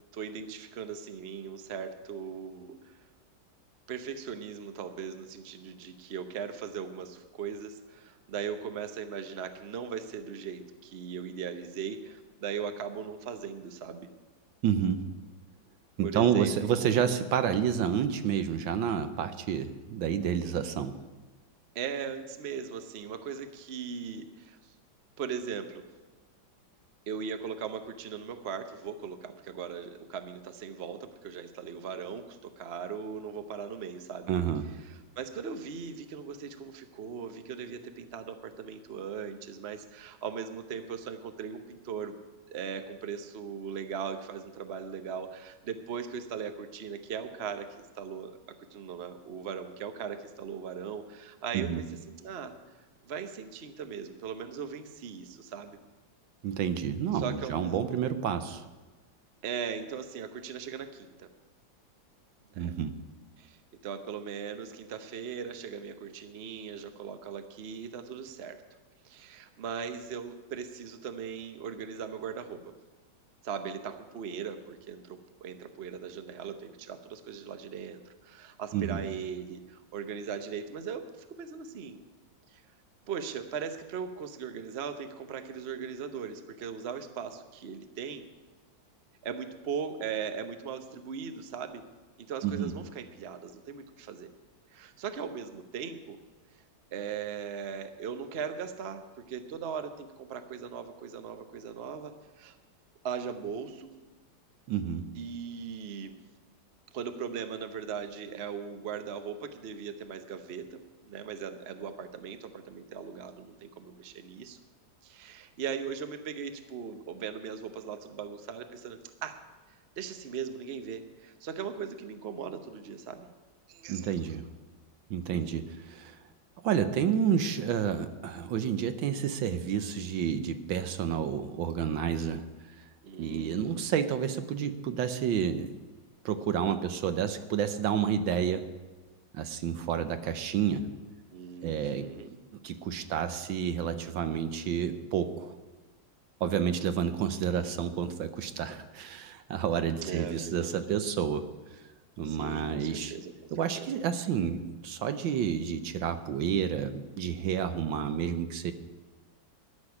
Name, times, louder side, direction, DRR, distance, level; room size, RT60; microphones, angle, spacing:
voice 1, 0.1-2.9 3.9-14.1 16.0-17.1 21.7-24.6 25.2-25.9 27.1-34.3 35.2-42.2 42.5-48.4 48.7-52.5 53.0-55.8 57.1-57.9 59.4-61.3 62.5-62.7 63.4-63.6 63.8-68.6 69.0-72.6 73.4-82.0 82.5-82.6 83.1-88.3 89.2-91.8 92.2-94.3 94.7-96.2 96.9-102.6 103.0-103.9 105.1-106.2 106.9-114.6 115.0-119.4 120.0-123.3 123.7-124.1 125.3-125.6 133.0-133.8 141.3-142.3 150.0-150.8 152.2-153.3 153.8-153.9, right 7 dB, 50° right, 8 dB, 0.8 m, -39 dB
voice 2, 14.6-15.0 16.0-21.0 34.3-34.7 51.5-51.8 56.4-58.6 62.6-63.0 78.7-79.0 92.4-92.7 104.7-105.1 123.9-124.5 125.1-126.2 126.6-132.5 133.2-135.7 136.2-138.6 139.3-140.9 141.6-142.4 142.6-145.5 146.4-151.5 152.2-153.1 153.5-158.7, right 8 dB, 80° right, 10 dB, 1.5 m, -30 dB
12.5 x 6.5 x 9.6 m, 1.3 s
omnidirectional pair, 2.1 m